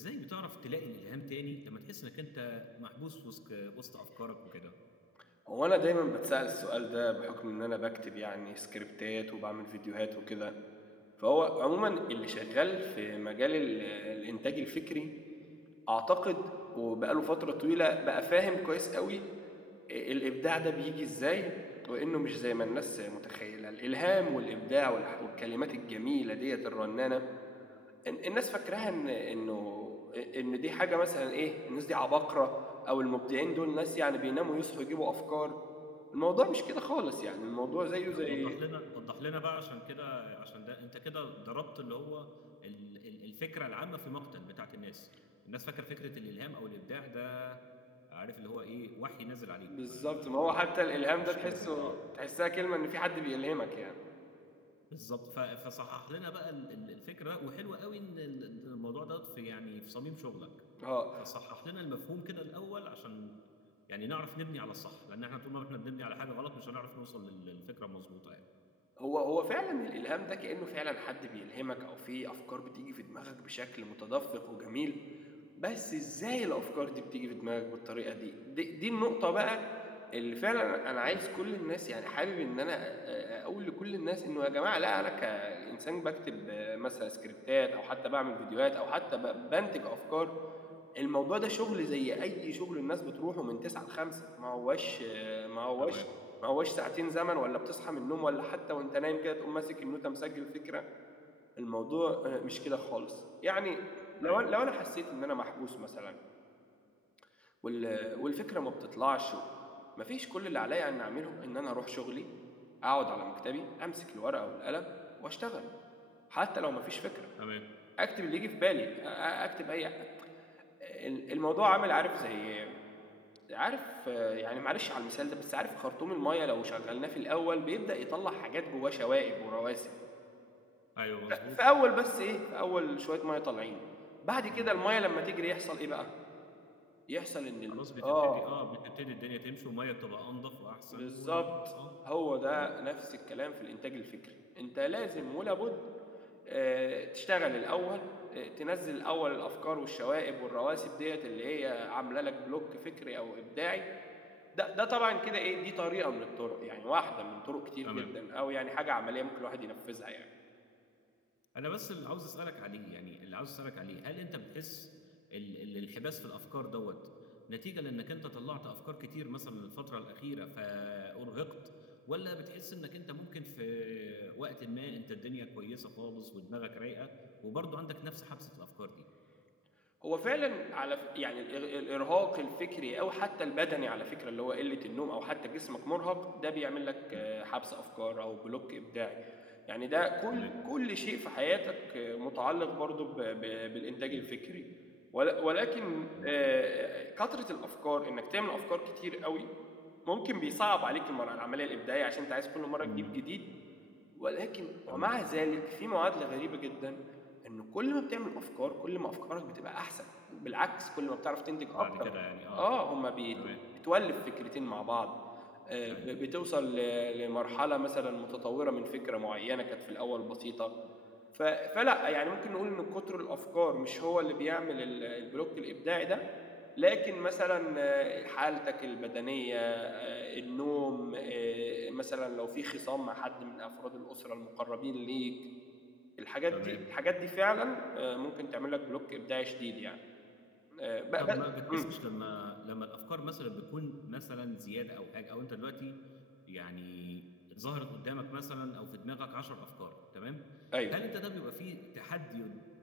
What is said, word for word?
إزاي بتعرف تلاقي الإلهام تاني لمّا تحس إنك أنت محبوس وسط وسط أفكارك وكده؟ هو أنا دايمًا باتسأل السؤال ده بحكم إن أنا باكتب يعني سكريبتات وباعمل فيديوهات وكده، فهو عمومًا اللي شغال في مجال ال الإنتاج الفكري أعتقد وبقى له فترة طويلة بقى فاهم كويس أوي آآ الإبداع ده بييجي إزاي، وإنه مش زي ما الناس متخيلة، الإلهام والإبداع والح والكلمات الجميلة ديّة الرنانة ال الناس فاكراها إن إنه أ إن دي حاجة مثلًا إيه، الناس دي عباقرة أو المبدعين دول ناس يعني بيناموا يصحوا يجيبوا أفكار، الموضوع مش كده خالص يعني، الموضوع زيه طب وضّح زي لنا وضّح لنا بقى عشان كده عشان ده أنت كده ضربت اللي هو ال ال الفكرة العامة في مقتل بتاعة الناس، الناس فاكرة فكرة الإلهام أو الإبداع ده عارف اللي هو إيه، وحي نازل عليك، بالضبط، ما هو حتى الإلهام ده فمش كده، تحسه آه، تحسها كلمة إن في حد بيلهمك يعني. بالضبط، ف فصحّح لنا بقى ال ال الفكرة وحلو أوي إن ال الموضوع دوّة في يعني في صميم شغلك، آه. فصحّح لنا المفهوم كده الأول عشان يعني نعرف نبني على الصح، لإن إحنا طول ما إحنا بنبني على حاجة غلط مش هنعرف نوصل لل للفكرة المضبوطة يعني. هو هو فعلًا الإلهام ده كإنه فعلًا حد بيلهمك أو في أفكار بتيجي في دماغك بشكل متدفق وجميل، بس إزاي الأفكار دي بتيجي في دماغك بالطريقة دي؟ دي دي النقطة بقى اللي فعلًا أنا عايز كل الناس يعني حابب إن أنا أ أقول لكل الناس إنه يا جماعة لأ، أنا كإنسان باكتب مثلًا سكريبتات أو حتى باعمل فيديوهات أو حتى ب بانتج أفكار، الموضوع ده شغل زي أي شغل الناس بتروحه من تسعة لخمسة ما هواش ما هواش تمام، ما هواش ساعتين زمن والّا بتصحى من النوم والّا حتى وأنت نايم كده تقوم ماسك النوتة مسجل فكرة، الموضوع آآ مش كده خالص، يعني لو أنا أيوه، لو أنا حسيت إن أنا محبوس مثلًا وال والفكرة ما بتطلعش، ما فيش كل اللي عليّا إني أعمله إن أنا أروح شغلي، أقعد على مكتبي، أمسك الورقة والقلم وأشتغل، حتى لو ما فيش فكرة، تمام، أكتب اللي ييجي في بالي، أ أ أكتب أي ال الموضوع عامل عارف زي عارف آه، يعني معلش على المثال ده، بس عارف خرطوم المَيّة لو شغّلناه في الأول بيبدأ يطلّع حاجات جواه شوائب ورواسب، أيوه ف في مضبوط، أول بس إيه، في أول شوية مَيّة طالعين، بعد كده إمم، المَيّة لمّا تجري يحصل إيه بقى، يحصل إن ال خلاص بتبتدي آه. آه، بتبتدي الدنيا تمشي والمَيّة بتبقى أنضف وأحسن و بالضبط، آه، هو إمم، ده نفس الكلام في الإنتاج الفكري، أنت لازم ولا بُد آآ تشتغل الأول، آآ تنزّل الأول الأفكار والشوائب والرواسب ديّة اللي هي عاملة لك بلوك فكري أو إبداعي، ده ده طبعًا كده إيه، دي طريقة من الطرق، يعني واحدة من طرق كتير تمام. جدًا أو يعني حاجة عملية ممكن الواحد ينفذها يعني. أنا بس اللي عاوز أسألك عليه، يعني اللي عاوز أسألك عليه، هل أنت بتحس ال الانحباس في الأفكار دوّة نتيجة لإنك أنت طلّعت أفكار كتير مثلًا الفترة الأخيرة فأُرهقت، والّا بتحس إنك أنت ممكن في وقتٍ ما أنت الدنيا كويسة خالص ودماغك رايقة، وبرضه عندك نفس حبسة الأفكار دي؟ هو فعلًا على ف يعني الإر الإرهاق الفكري أو حتى البدني على فكرة، اللي هو قلة النوم أو حتى جسمك مرهق، ده بيعمل لك آه، حبس أفكار أو بلوك إبداعي، يعني ده كل تمام، كل شيء في حياتك آه، متعلق برضه ب ب بالإنتاج الفكري، ول ولكن آآ كترة الأفكار إنك تعمل أفكار كتير أوي، ممكن بيصعّب عليك المر العملية الإبداعية عشان أنت عايز كل مرّة تجيب إمم، جديد، ولكن تمام، ومع ذلك في معادلة غريبة جدًا، إنه كل ما بتعمل أفكار، كل ما أفكارك بتبقى أحسن، بالعكس كل ما بتعرف تنتج بعد أكتر، كده يعني آه، آه، هُم بيت تمام، بتولِّف فكرتين مع بعض، آآ ب أيوه، بتوصل ل لمرحلة مثلًا متطوّرة من فكرة معيّنة كانت في الأول بسيطة، ف فلأ، يعني ممكن نقول إن كتر الأفكار مش هو اللي بيعمل ال البلوك الإبداعي ده، لكن مثلًا آه، حالتك البدنية، آآ النوم، آآ مثلًا لو في خِصام مع حد من أفراد الأسرة المقرّبين ليك، الحاجات دي تمام. الحاجات دي فعلًا آآ ممكن تعمل لك بلوك إبداعي شديد يعني. آآ ب طب ب ما إمم. بتحسّش لمّا لمّا الأفكار مثلًا بتكون مثلًا زيادة أو حاجة، أو أنت دلوقتي يعني ظهرت قدّامك مثلًا أو في دماغك عشر أفكار تمام، هل أيوه. أنت ده بيبقى فيه تحدّي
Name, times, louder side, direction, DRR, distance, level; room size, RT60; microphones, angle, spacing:
voice 1, 0.0-4.7 25.2-25.3 28.8-28.9 38.1-42.3 42.6-45.1 45.4-47.6 48.1-50.6 51.2-52.0 54.9-60.5 61.2-63.3 63.9-68.4 81.0-81.2 95.8-96.0 104.2-104.4 117.4-117.6 131.0-131.6 134.5-134.7 137.7-141.9 142.5-142.7 145.2-145.3 157.8-158.1 161.5-164.9 165.3-167.0 167.5-171.5 172.1-177.1 177.4-179.0 187.1-187.2 190.3-190.5 194.1-194.3 196.1-196.3 202.8-203.1 204.9-205.1 211.8-212.6 213.3-213.6 215.9-216.1 226.1-226.2 236.5-236.8 241.2-246.0 246.5-247.2 247.5-250.4 250.9-252.6, left 3 dB, 70° left, 9 dB, 1.1 m, -43 dB
voice 2, 5.5-10.6 11.2-15.1 15.9-16.4 16.7-19.2 19.9-21.5 21.8-27.2 28.0-32.5 32.8-35.5 36.1-38.6 49.7-53.9 60.8-61.2 69.0-74.9 75.6-79.6 80.1-90.3 90.9-96.0 96.4-100.8 101.6-103.8 104.1-106.1 107.6-109.5 110.0-112.3 112.8-114.9 115.2-115.6 116.3-117.3 118.0-120.1 120.8-122.8 123.5-129.9 131.3-133.8 134.2-136.1 137.1-138.5 140.9-141.5 142.0-145.8 146.5-152.7 153.0-153.9 154.5-160.2 180.0-189.1 189.7-194.6 195.1-199.5 200.1-203.4 204.2-207.0 207.4-212.1 212.5-213.4 213.8-215.1 215.7-220.7 221.4-226.2 226.8-235.3 236.2-240.0 240.7-241.4 241.7-241.9 250.7-250.9, left 1 dB, 5° left, 4 dB, 1.5 m, -35 dB
26.5 x 22.5 x 8.4 m, 2.7 s
head